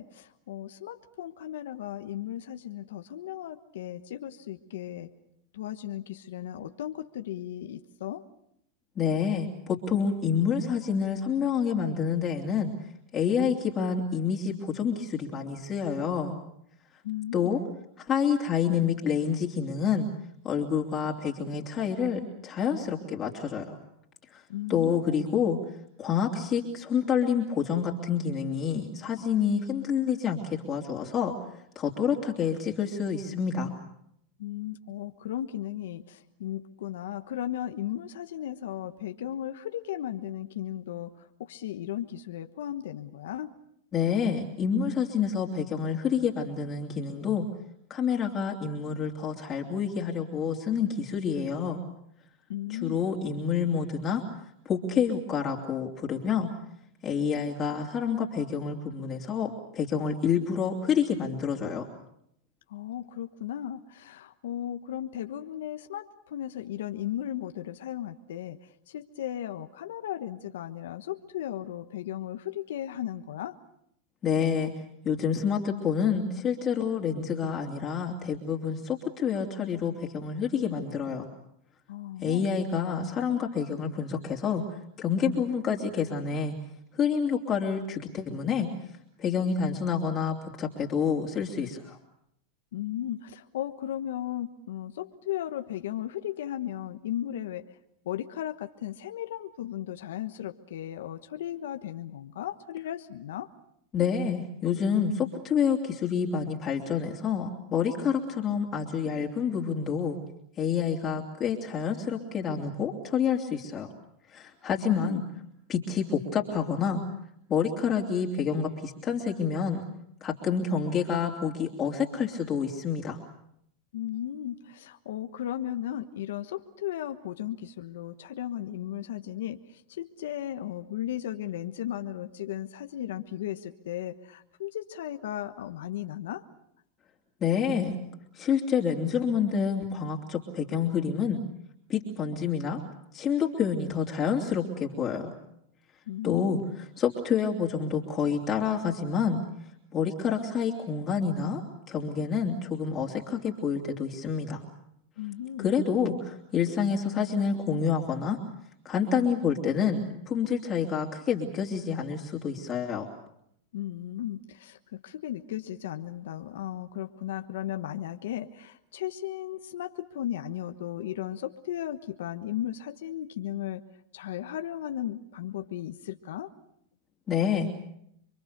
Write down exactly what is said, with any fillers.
어 스마트폰 카메라가 인물 사진을 더 선명하게 찍을 수 있게 도와주는 기술에는 어떤 것들이 있어? 네, 보통 인물 사진을 선명하게 만드는 데에는 에이아이 기반 이미지 보정 기술이 많이 쓰여요. 또, 음. 하이 다이내믹 레인지 기능은 얼굴과 배경의 차이를 자연스럽게 맞춰줘요. 또, 음. 그리고 광학식 손떨림 보정 같은 기능이 사진이 흔들리지 않게 도와주어서 더 또렷하게 찍을 수 있습니다. 음. 어 그런 기능이 있구나. 그러면 인물 사진에서 배경을 흐리게 만드는 기능도 혹시 이런 기술에 포함되는 거야? 네, 인물 사진에서 배경을 흐리게 만드는 기능도 카메라가 인물을 더 잘 보이게 하려고 쓰는 기술이에요. 주로 음. 인물 모드나 보케 효과라고 부르며 에이아이가 사람과 배경을 구분해서 배경을 일부러 흐리게 만들어줘요. 어 그렇구나. 어 그럼 대부분의 스마트폰에서 이런 인물 모드를 사용할 때 실제 어 카메라 렌즈가 아니라 소프트웨어로 배경을 흐리게 하는 거야? 네, 요즘 스마트폰은 실제로 렌즈가 아니라 대부분 소프트웨어 처리로 배경을 흐리게 만들어요. 어. 에이아이가 사람과 배경을 분석해서 경계 부분까지 계산해 흐림 효과를 주기 때문에 배경이 단순하거나 복잡해도 쓸 수 있어요. 음. 어 그러면 음 소프트웨어로 배경을 흐리게 하면 인물의 왜 머리카락 같은 세밀한 부분도 자연스럽게 어 처리가 되는 건가? 처리를 할 수 있나? 네, 요즘 소프트웨어 기술이 많이 발전해서 머리카락처럼 아주 얇은 부분도 에이아이가 꽤 자연스럽게 나누고 처리할 수 있어요. 하지만 빛이 복잡하거나 머리카락이 배경과 비슷한 색이면 가끔 경계가 보기 어색할 수도 있습니다. 음. 어 그러면은 이런 소프트웨어 보정 기술로 촬영한 인물 사진이 실제 어 물리적인 렌즈만으로 찍은 사진이랑 비교했을 때 품질 차이가 어 많이 나나? 네, 실제 렌즈로 만든 광학적 배경 흐림은 빛 번짐이나 심도 표현이 더 자연스럽게 보여요. 또 음. 소프트웨어 보정도 거의 따라가지만 머리카락 사이 공간이나 경계는 조금 어색하게 보일 때도 있습니다. 음. 그래도 일상에서 사진을 공유하거나 간단히 볼 때는 품질 차이가 크게 느껴지지 않을 수도 있어요. 음. 그 크게 느껴지지 않는다. 어 그렇구나. 그러면 만약에 최신 스마트폰이 아니어도 이런 소프트웨어 기반 인물 사진 기능을 잘 활용하는 방법이 있을까? 네,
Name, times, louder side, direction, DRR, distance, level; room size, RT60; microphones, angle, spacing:
voice 1, 0.0-5.1 5.5-8.2 17.0-17.5 24.5-25.0 34.4-43.5 52.5-53.0 62.7-68.6 68.9-73.6 81.9-82.5 92.7-97.8 98.0-103.5 114.7-115.3 123.9-136.4 146.1-146.7 155.2-155.7 163.7-173.8 174.1-176.5, left 12 dB, 80° left, 8 dB, 1.2 m, -36 dB
voice 2, 9.0-12.7 13.1-16.3 17.3-17.6 18.0-20.1 20.4-23.8 24.3-24.4 24.7-25.6 26.0-31.3 31.7-33.7 43.9-47.5 47.9-51.8 52.7-54.2 54.6-56.5 57.0-61.8 74.2-74.7 75.0-81.3 82.2-84.6 85.0-86.5 86.9-88.7 89.2-92.0 103.9-110.2 110.6-113.9 114.3-115.2 115.7-117.0 117.5-119.8 120.2-123.2 137.4-138.0 138.3-141.4 141.9-142.8 143.1-145.3 146.2-146.6 147.0-149.4 149.9-151.6 151.9-154.6 155.6-158.4 158.8-163.1 177.3-177.7, left 7 dB, 30° left, -1 dB, 3.1 m, -28 dB
29.0 x 23.5 x 6.7 m, 0.74 s
hypercardioid pair, 120°, 0 cm